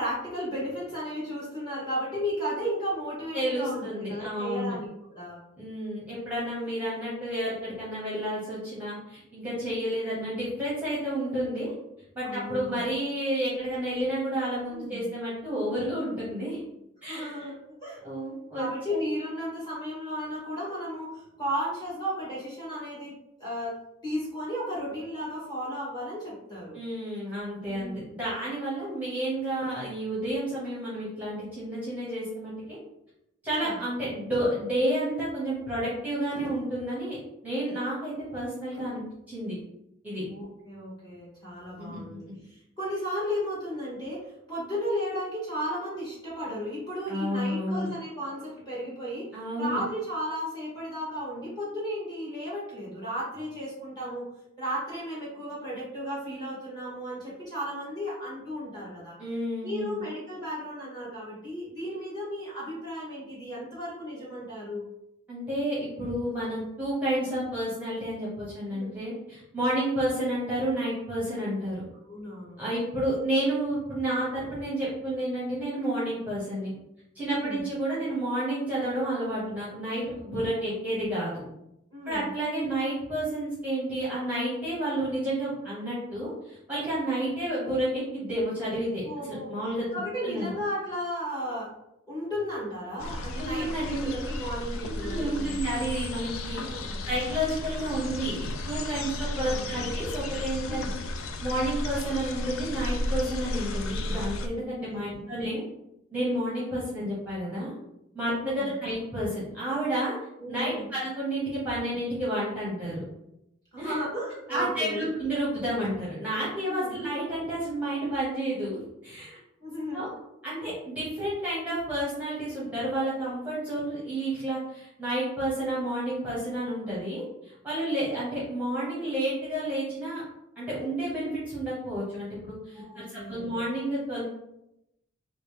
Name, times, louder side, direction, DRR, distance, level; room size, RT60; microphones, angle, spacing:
voice 1, 0.0-5.4 12.2-12.9 14.7-15.1 17.1-18.0 18.5-23.1 23.4-23.8 24.0-26.8 27.7-28.0 33.5-33.8 40.1-44.2 44.5-49.3 49.6-54.2 54.6-59.1 59.6-64.8 68.7-69.0 72.0-72.6 77.3-77.6 80.5-80.6 81.9-82.3 89.0-89.5 89.9-91.7 92.1-95.4 96.4-96.9 98.9-99.0 99.3-99.7 100.7-100.9 104.6-105.2 108.4-108.7 110.4-110.9 113.7-115.0 116.7-117.0 119.6-120.0 132.7-133.5, equal, 20° left, -8 dB, 1.4 m, -34 dB
voice 2, 3.3-4.8 5.6-11.7 12.1-16.6 17.0-17.5 18.0-19.0 26.7-32.8 33.4-37.2 37.4-39.5 40.0-40.2 41.8-42.2 47.1-47.9 49.3-49.8 59.2-60.0 65.3-71.8 72.6-76.7 77.1-81.4 82.0-89.9 90.2-90.5 93.4-94.1 94.8-96.6 97.1-105.6 106.1-107.7 108.1-110.2 110.5-113.0 113.8-114.0 114.5-119.4 119.9-120.1 120.4-130.2 130.6-134.2, right 1 dB, 10° right, -8 dB, 1.0 m, -31 dB
sound 1, 93.0-104.5, left 1 dB, 85° left, 0.4 m, -33 dB
3.0 x 2.7 x 3.2 m, 0.83 s
head